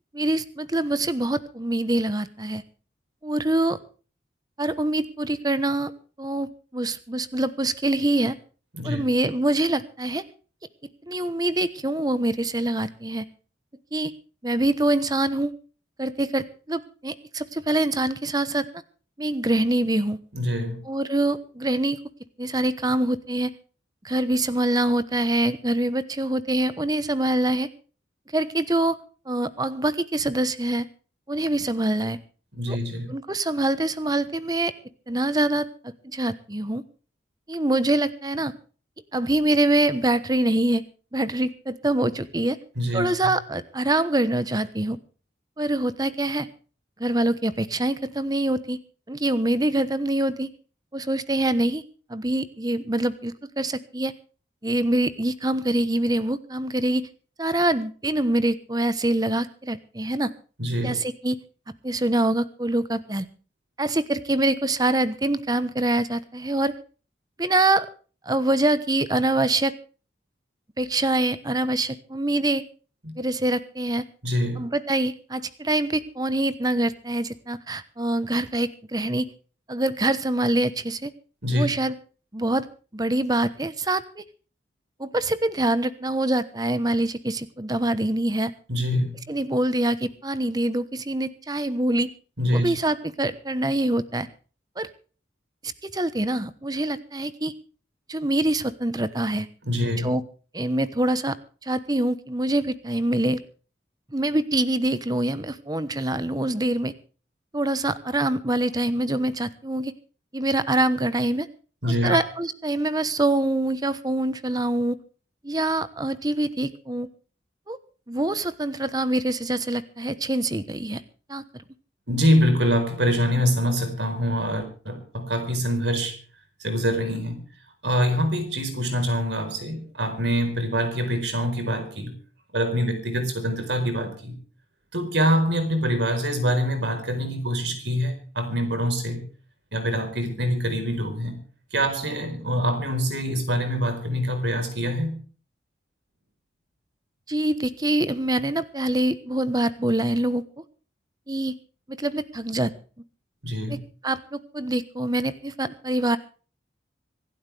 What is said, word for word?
मेरी स मतलब मुझसे बहुत उम्मीदें लगाता है और हर उम्मीद पूरी करना तो मुश मुश मतलब मुश्किल ही है। और जी। मे मुझे लगता है कि इतनी उम्मीदें क्यों वो मेरे से लगाते हैं? क्योंकि मैं भी तो इंसान हूँ, करते-करते मतलब मैं एक सबसे पहले इंसान के साथ-साथ ना मैं एक गृहिणी भी हूँ। जी। और गृहिणी को कितने सारे काम होते हैं, घर भी सँभालना होता है, घर में बच्चे होते हैं, उन्हें सँभालना है, घर के जो अ, और बाकी के सदस्य हैं, उन्हें भी सँभालना है। तो जी, जी। उनको सँभालते-सँभालते मैं इतना ज़्यादा थक जाती हूँ कि मुझे लगता है ना कि अभी मेरे में बैटरी नहीं है, बैटरी खत्म हो चुकी है, जी, थोड़ा-सा जी। अ, आराम करना चाहती हूँ। पर होता क्या है, घर वालों की अपेक्षाएँ खत्म नहीं होती, उनकी उम्मीदें खत्म नहीं होती। वो सोचते हैं नहीं अभी ये मतलब बिल्कुल कर सकती है, ये मेरे ये काम करेगी, मेरे वो काम करेगी। सारा दिन मेरे को ऐसे लगा के रखते हैं ना, जी। जैसे कि आपने सुना होगा कोल्हू का प्याल। ऐसे करके मेरे को सारा दिन काम कराया जाता है और बिना अ, वजह की अनावश्यक अपेक्षाएँ, अनावश्यक उम्मीदें मेरे से रखते हैं। जी। अब बताइए आज के टाइम पे कौन ही इतना करता है जितना अ, घर का एक गृहिणी अगर घर सँभाल ले अच्छे से, वो जी। शायद बहुत बड़ी बात है। साथ में ऊपर से भी ध्यान रखना हो जाता है, मान लीजिए किसी को दवा देनी है, जी। किसी ने बोल दिया कि पानी दे दो, किसी ने चाय बोली, वो जी, भी जी। साथ में कर करना ही होता है। पर इसके चलते ना मुझे लगता है कि जो मेरी स्वतंत्रता है, जी। जो ए, मैं थोड़ा-सा चाहती हूँ कि मुझे भी टाइम मिले, मैं भी टीवी देख लूँ या मैं फ़ोन चला लूँ उस देर में, थोड़ा-सा आराम वाले टाइम में जो मैं चाहती हूँ कि ये मेरा आराम का टाइम है, उस जी। तरह उस टाइम में मैं सोऊँ या फ़ोन चलाऊँ या अ, टीवी देखूँ, तो वो स्वतंत्रता मेरे से जैसे लगता है छीन सी गई है। क्या करूँ? जी, बिल्कुल, आपकी परेशानी मैं समझ सकता हूँ और आप काफ़ी संघर्ष से गुज़र रही हैं। अ, यहाँ पे एक चीज़ पूछना चाहूँगा आपसे, आपने परिवार की अपेक्षाओं की बात की और अपनी व्यक्तिगत स्वतंत्रता की बात की। तो क्या आपने अपने परिवार से इस बारे में बात करने की कोशिश की है, अपने बड़ों से या फिर आपके जितने भी करीबी लोग हैं? क्या आपसे अ, आपने उनसे इस बारे में बात करने का प्रयास किया है? जी, देखिए मैंने ना पहले बहुत बार बोला है लोगों को कि मतलब मैं थक जाती हूँ। जी। मैं आप लोग खुद देखो मैंने अपने फ परिवार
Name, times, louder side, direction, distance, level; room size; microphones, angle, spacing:
voice 1, 0.1-2.6 3.2-3.8 4.6-5.9 6.2-8.3 8.8-10.2 11.1-13.3 13.9-14.1 14.4-15.5 16.0-18.7 19.2-20.2 20.9-22.0 22.4-23.5 24.0-27.7 28.3-29.0 29.3-30.8 31.3-32.2 32.7-32.8 33.1-34.7 35.1-35.7 36.0-36.8 37.5-38.5 39.1-40.8 41.1-42.6 42.9-45.0 45.6-46.5 47.0-48.8 49.1-50.5 50.9-51.8 52.1-54.1 54.6-57.1 57.4-60.3 60.8-61.4 61.8-63.3 63.8-66.7 67.4-67.9 68.3-69.7 70.8-72.6 73.2-74.0 74.6-79.3 79.7-81.1 81.5-81.9 82.3-82.7 82.9-84.2 85.0-88.5 89.3-92.1 92.5-94.3 94.8-94.9 95.9-97.5 98.1-99.5 100.0-100.2 100.5-101.3 101.7-103.4 104.1-106.9 107.5-109.9 110.3-111.5 112.0-115.0 115.4-117.1 117.7-117.8 118.1-121.0 121.3-121.4 147.3-150.4 151.3-151.5 151.9-152.7 153.7-153.8 154.0-156.2, right 1 dB, 20° right, 1.0 m, -24 dB
voice 2, 20.3-20.8 32.5-33.1 42.8-43.1 60.6-61.0 73.0-73.1 74.2-74.6 81.4-81.7 88.7-89.2 92.4-92.7 99.6-100.1 111.8-112.2 122.1-126.2 126.6-127.4 127.8-132.1 132.5-134.4 134.9-139.3 139.7-141.4 141.7-145.2 153.4-153.8, equal, 80° right, 4.5 m, -25 dB
26.0 x 12.0 x 3.4 m
head